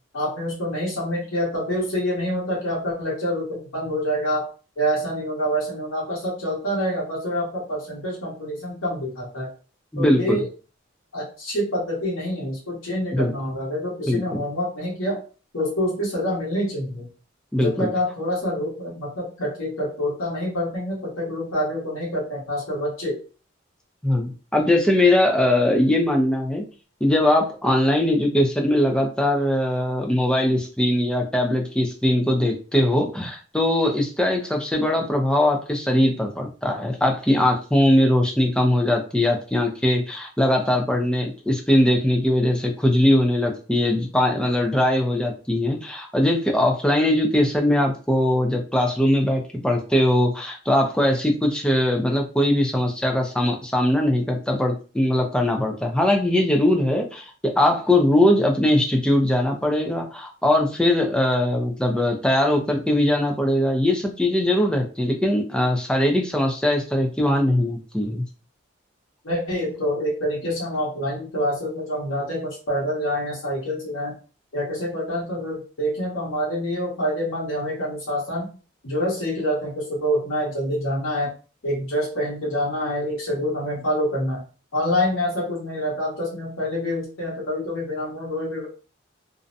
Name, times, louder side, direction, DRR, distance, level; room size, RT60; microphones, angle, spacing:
voice 1, 0.1-4.5 4.8-9.5 10.0-10.5 11.1-15.2 15.5-17.1 17.6-23.2 69.2-74.1 74.5-78.5 78.8-81.3 81.6-84.4 84.7-88.7, equal, 85° left, -4 dB, 1.0 m, -26 dB
voice 2, 9.9-10.4 13.1-13.3 14.1-14.4 17.5-17.9 24.0-26.6 27.0-68.2, left 1 dB, 5° left, 1 dB, 0.3 m, -21 dB
2.5 x 2.1 x 2.5 m, 0.36 s
head